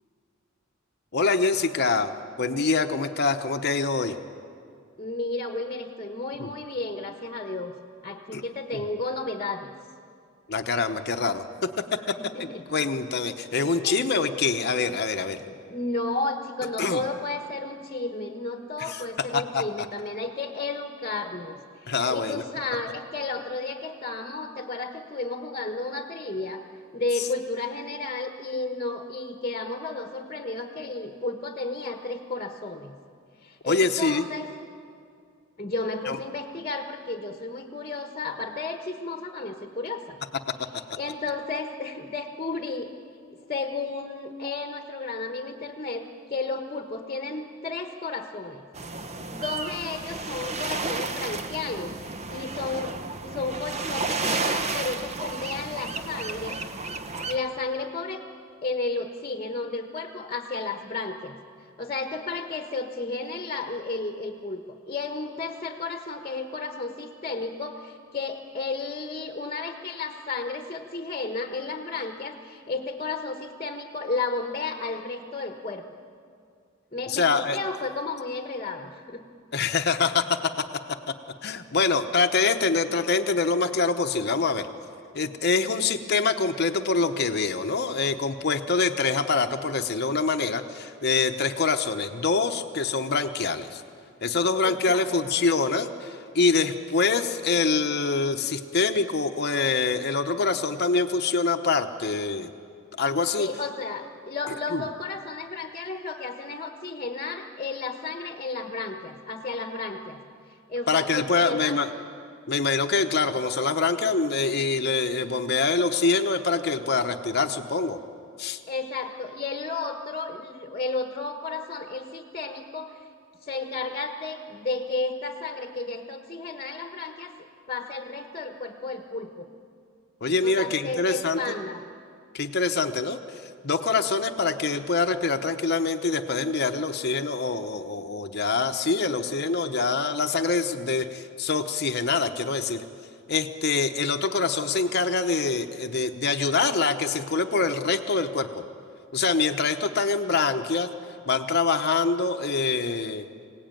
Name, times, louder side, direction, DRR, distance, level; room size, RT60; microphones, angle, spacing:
voice 1, 1.1-2.1 2.4-4.2 6.4-6.5 8.3-8.4 8.7-8.8 10.5-12.1 12.7-15.4 16.8-17.0 18.8-19.0 19.3-19.6 21.9-22.4 27.2-27.3 33.7-34.2 36.1-36.2 77.1-77.6 79.5-80.6 81.4-84.7 85.1-93.8 94.2-102.5 103.0-103.5 104.7-104.8 110.9-111.9 112.5-118.0 118.4-118.6 130.2-131.4 132.3-142.8 143.3-148.5 149.1-150.9 151.3-153.3, left 4 dB, 55° left, 8 dB, 0.9 m, -25 dB
voice 2, 5.0-7.7 8.0-9.7 12.2-12.6 13.8-14.0 15.5-26.6 26.9-32.9 33.4-34.5 35.6-40.2 41.0-42.9 43.5-48.6 48.9-49.0 49.3-53.0 53.2-56.6 57.2-58.2 58.6-61.4 61.8-75.8 76.9-79.3 94.6-95.3 103.4-110.2 110.7-111.8 118.7-123.1 123.4-127.3 127.7-129.5 130.4-131.8, left 3 dB, 30° left, 6 dB, 1.3 m, -33 dB
sound 1, 48.7-57.4, right 3 dB, 35° right, 1.0 m, -32 dB
26.0 x 18.0 x 9.1 m, 2.3 s
head